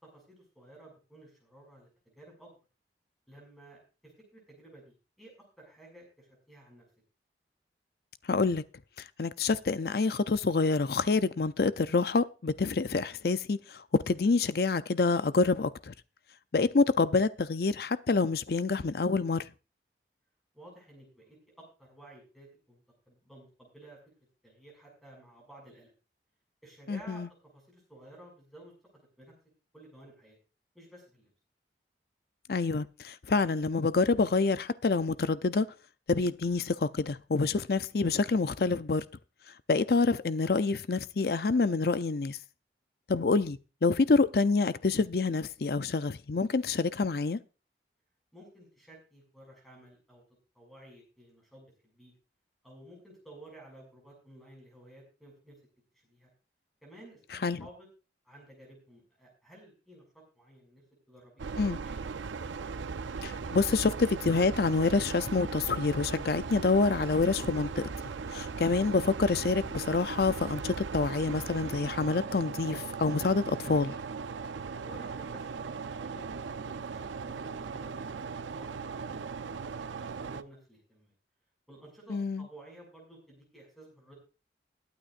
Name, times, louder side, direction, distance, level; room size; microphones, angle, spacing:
voice 1, 0.0-1.9 2.1-2.5 3.3-6.8 20.5-24.0 24.4-25.9 26.6-27.2 27.5-28.7 29.2-29.3 29.7-30.4 30.7-31.3 48.3-50.2 50.5-52.1 52.6-55.5 56.0-56.3 56.8-57.9 58.2-60.8 61.1-61.5 61.8-62.0 74.8-76.6 76.9-78.1 78.5-79.2 79.7-81.1 81.7-84.1, right 1 dB, ahead, 6.4 m, -54 dB
voice 2, 8.3-8.6 9.2-15.9 16.5-19.5 26.9-27.3 32.5-35.7 36.1-39.1 39.7-42.4 43.1-47.4 57.4-57.6 61.6-61.8 63.2-67.9 68.3-74.0 82.1-82.5, left 4 dB, 55° left, 0.5 m, -27 dB
sound 1, 61.4-80.4, right 5 dB, 90° right, 0.5 m, -38 dB
21.5 x 9.2 x 2.5 m
head